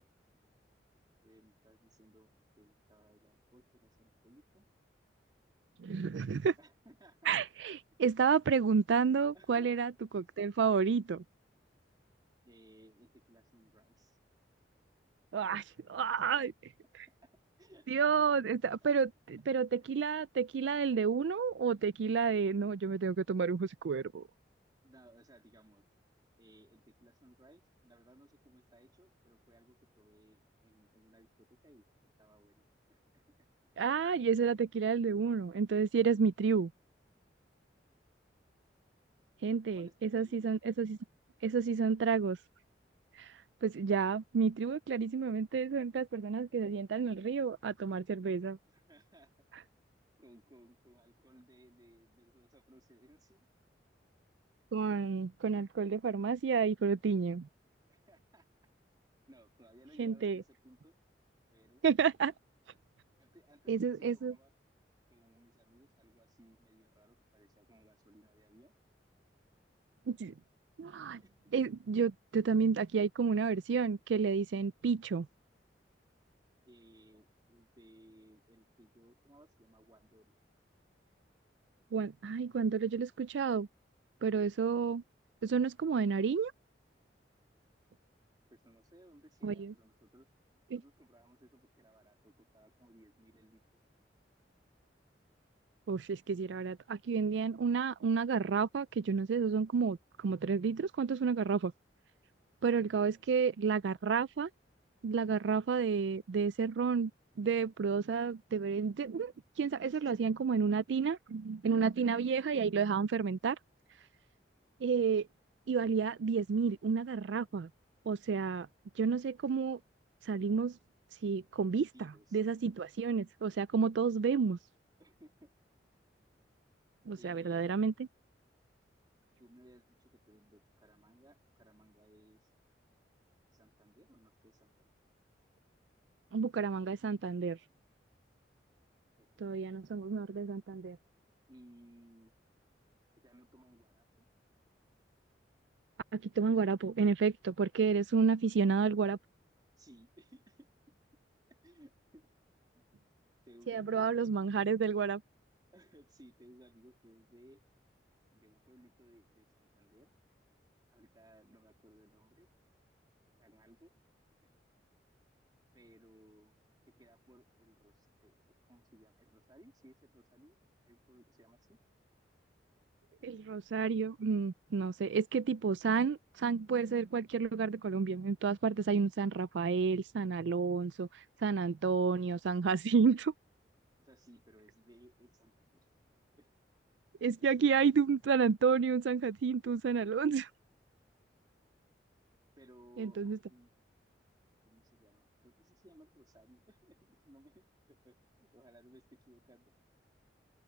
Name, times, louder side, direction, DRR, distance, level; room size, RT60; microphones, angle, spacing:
voice 1, 1.2-2.3 2.6-4.7 6.6-7.3 9.3-9.7 12.4-14.2 16.1-16.5 17.2-17.3 17.6-18.0 18.8-18.9 20.0-20.1 24.8-25.8 26.4-31.9 32.2-32.6 32.9-33.5 39.7-40.5 48.7-49.3 50.2-53.5 57.9-58.4 59.3-60.9 61.5-61.8 63.2-64.5 65.1-68.7 71.2-71.5 76.6-80.4 88.5-90.3 90.7-93.8 97.3-97.4 102.9-103.5 109.8-110.3 121.7-122.4 125.0-125.5 127.1-127.6 129.4-132.5 133.5-134.9 141.5-142.3 143.1-144.0 149.8-150.7 151.6-152.3 152.7-152.8 153.5-154.3 155.7-157.6 158.3-160.1 160.9-162.5 163.4-163.9 164.4-164.5 165.7-166.5 166.8-171.8 184.0-185.8 186.3-186.5 187.2-188.0 192.6-193.7 194.6-199.7, right 1 dB, 25° right, 3.3 m, -62 dB
voice 2, 5.8-6.5 7.3-11.2 15.3-16.5 17.0-17.1 17.9-24.2 33.8-36.7 39.4-41.0 41.4-42.4 43.1-43.3 43.6-48.6 54.7-57.5 60.0-60.4 61.8-62.3 63.7-64.3 70.1-70.3 70.8-71.2 71.5-75.3 81.9-83.7 84.2-85.0 85.4-86.5 89.4-89.7 90.7-90.8 95.9-101.7 102.6-104.5 105.0-107.1 107.4-113.6 114.8-115.3 115.7-117.7 118.1-118.7 119.0-119.8 120.2-120.8 121.2-121.9 122.3-124.6 127.1-128.1 136.3-137.6 139.4-141.0 146.1-149.2 153.7-155.2 173.2-183.3 187.2-190.5 193.0-193.4, right 5 dB, 85° right, 0.4 m, -31 dB
open air
head